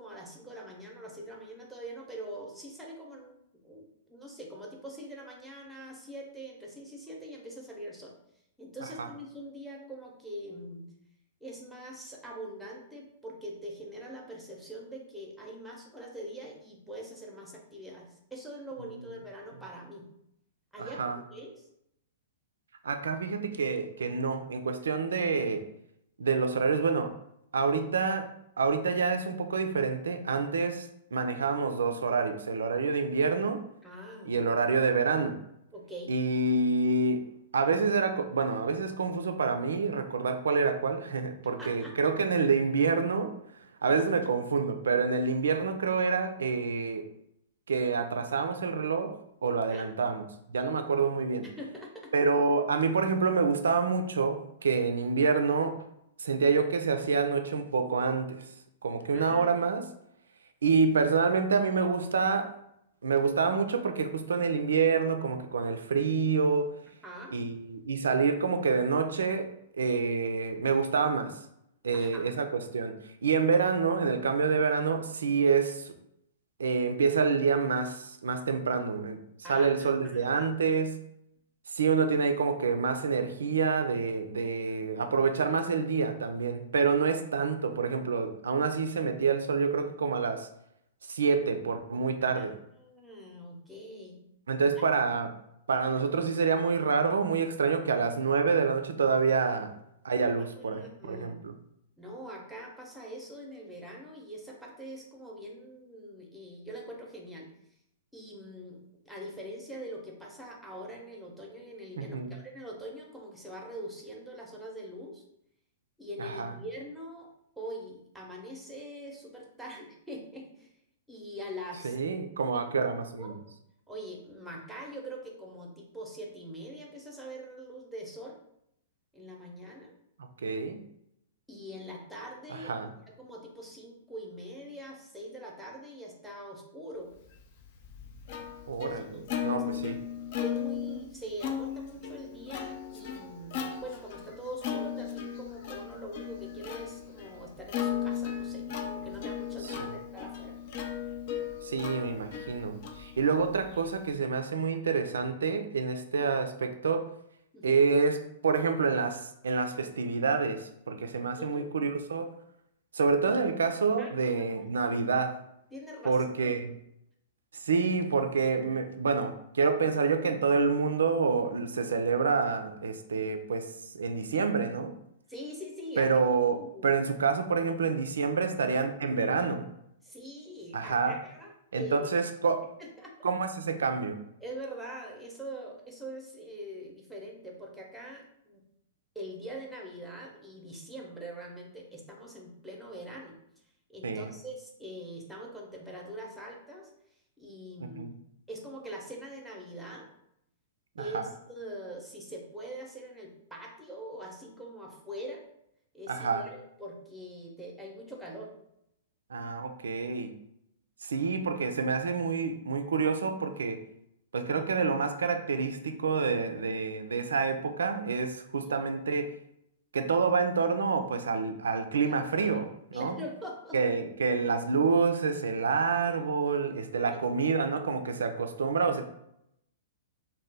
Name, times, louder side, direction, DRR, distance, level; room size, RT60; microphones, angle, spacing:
voice 1, 0.0-8.2 8.6-10.8 11.4-20.0 20.7-21.0 21.3-21.7 33.8-34.3 35.7-36.1 41.6-42.0 43.8-44.0 49.7-49.9 51.4-52.1 59.1-59.4 67.0-67.4 71.9-72.3 79.4-80.5 80.7-80.8 92.2-92.4 92.8-94.2 94.8-94.9 96.0-96.1 100.6-101.5 102.0-107.5 108.1-115.2 116.0-117.3 117.6-120.7 121.1-122.0 122.7-122.8 123.2-123.4 123.9-128.4 129.1-129.9 131.5-137.1 138.8-139.3 139.8-140.0 140.4-150.6 157.5-157.8 161.4-161.6 164.0-164.6 165.7-166.6 174.3-174.4 175.3-176.1 176.5-177.0 180.0-182.1 182.8-183.2 184.4-188.6 189.1-193.4 193.9-196.9 197.4-198.0 198.5-200.1 201.0-205.4 205.9-208.5 218.6-218.8 222.0-222.6 222.9-223.8 226.1-226.3 227.1-227.2, right 1 dB, 5° right, -1 dB, 0.7 m, -43 dB
voice 2, 20.8-21.2 22.8-25.7 26.2-27.1 27.5-28.3 28.6-33.6 34.3-35.4 36.1-37.3 37.5-43.4 43.8-47.1 47.7-51.5 52.1-55.8 56.2-58.5 58.8-59.9 60.6-62.5 63.0-66.7 67.3-69.5 69.8-71.3 71.8-73.0 73.2-75.9 76.6-81.0 81.7-90.5 91.1-92.6 94.5-95.3 95.7-99.7 100.0-101.5 112.0-112.4 116.2-116.5 121.8-123.4 130.4-130.8 132.6-132.9 138.7-140.0 149.7-149.9 151.6-157.1 157.6-158.2 158.4-162.3 162.9-165.3 166.0-166.7 167.6-173.7 173.9-174.9 176.0-179.7 180.7-181.2 181.7-182.7 183.2-184.2 194.0-194.3 197.9-198.1 201.0-201.3 206.1-206.4 209.3-210.4 211.0-213.8 214.3-219.3 219.9-223.2 223.7-229.1, right 5 dB, 75° right, 7 dB, 0.3 m, -27 dB
Plucked string instrument, 137.4-154.1, left 9 dB, 50° left, 0.4 m, -37 dB
2.7 x 2.1 x 3.3 m, 0.76 s
hypercardioid pair, 110°, 0 cm